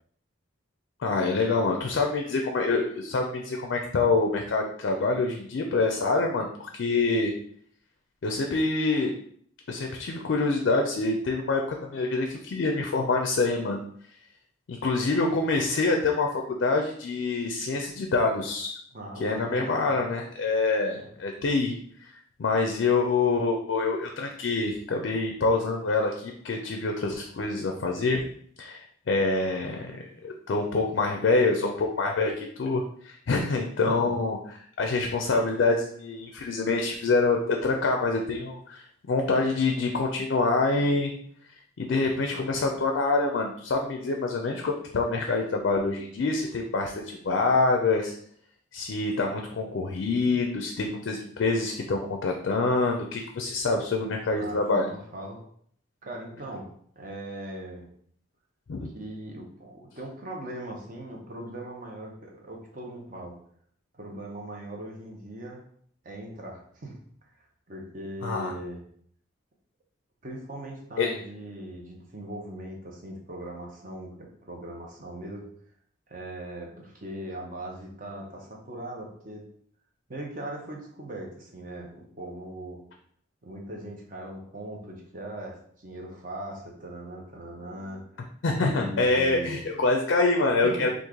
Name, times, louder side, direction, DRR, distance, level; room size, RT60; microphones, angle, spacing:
voice 1, 1.0-7.3 8.2-9.1 9.7-13.8 14.7-18.8 19.2-21.7 22.0-22.1 22.4-28.2 28.6-34.4 34.8-41.1 41.8-48.1 48.7-54.9 58.7-58.9 68.2-68.5 71.0-71.1 88.4-90.9, left 3 dB, 60° left, 2 dB, 0.4 m, -26 dB
voice 2, 18.9-20.0 20.9-21.1 33.9-34.1 54.4-55.4 56.0-56.7 57.0-57.9 58.9-63.4 63.9-65.6 66.0-67.0 67.3-68.8 70.2-75.5 76.1-79.4 80.1-82.8 83.4-88.0 88.6-89.6 90.6-90.9, right 1 dB, 40° right, 0 dB, 0.7 m, -39 dB
3.0 x 2.4 x 3.6 m, 0.63 s
head